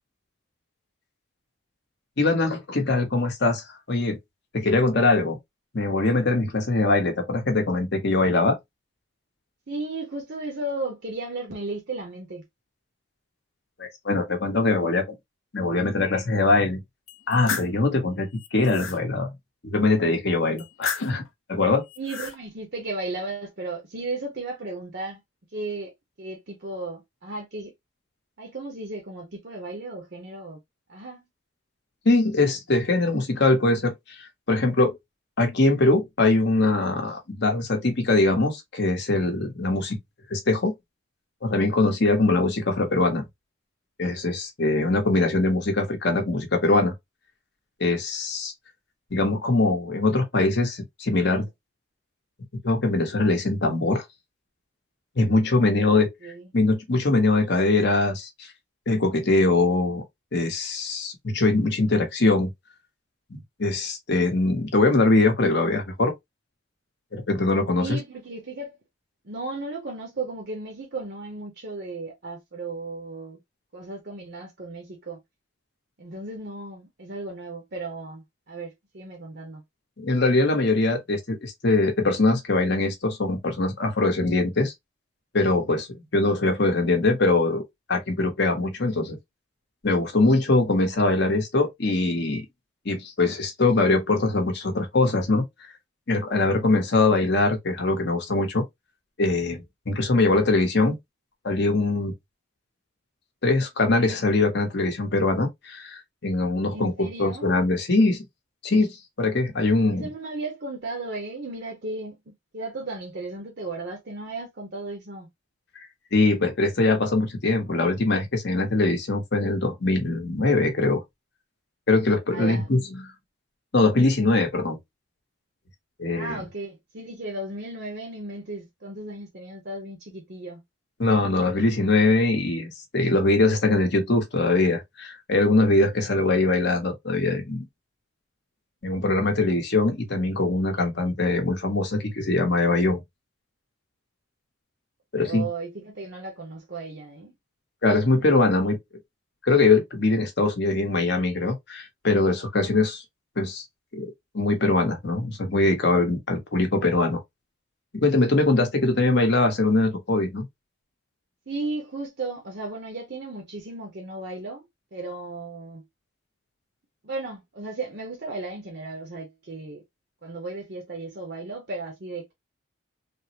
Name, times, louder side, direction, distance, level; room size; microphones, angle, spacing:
voice 1, 2.2-4.2 4.5-5.4 5.7-8.6 13.8-15.1 15.5-16.8 17.3-19.3 19.6-21.2 21.5-21.8 32.0-35.0 35.4-40.0 40.3-40.7 41.4-43.3 44.0-46.9 47.8-48.5 49.1-51.5 52.6-54.0 55.2-56.1 56.5-58.5 58.9-60.0 60.3-62.5 63.3-66.1 67.1-68.0 80.0-84.7 85.3-87.6 87.9-89.2 89.8-92.5 92.8-95.5 96.1-98.6 99.2-101.0 101.4-102.1 103.4-108.2 108.6-110.1 115.7-121.0 121.9-123.1 123.7-124.8 126.0-126.5 131.0-137.6 138.8-143.0 145.1-145.5 147.8-148.8 149.4-153.0 153.4-153.6 153.9-157.2 157.9-160.4, left 2 dB, 55° left, 0.9 m, -22 dB
voice 2, 9.7-12.4 22.0-25.2 25.5-25.9 26.2-27.7 28.4-30.6 30.9-31.2 55.9-56.5 67.8-68.8 69.2-73.4 73.7-75.2 76.0-79.6 106.7-107.5 109.9-115.3 122.3-122.7 126.1-130.6 145.2-147.3 161.5-164.6 164.9-165.8 167.0-169.8 170.2-172.3, right 2 dB, 50° right, 0.7 m, -35 dB
sound 1, 17.1-17.8 18.3-19.0 20.6-21.3 21.9-22.4, left 6 dB, 75° left, 0.6 m, -32 dB
3.5 x 2.0 x 2.8 m
head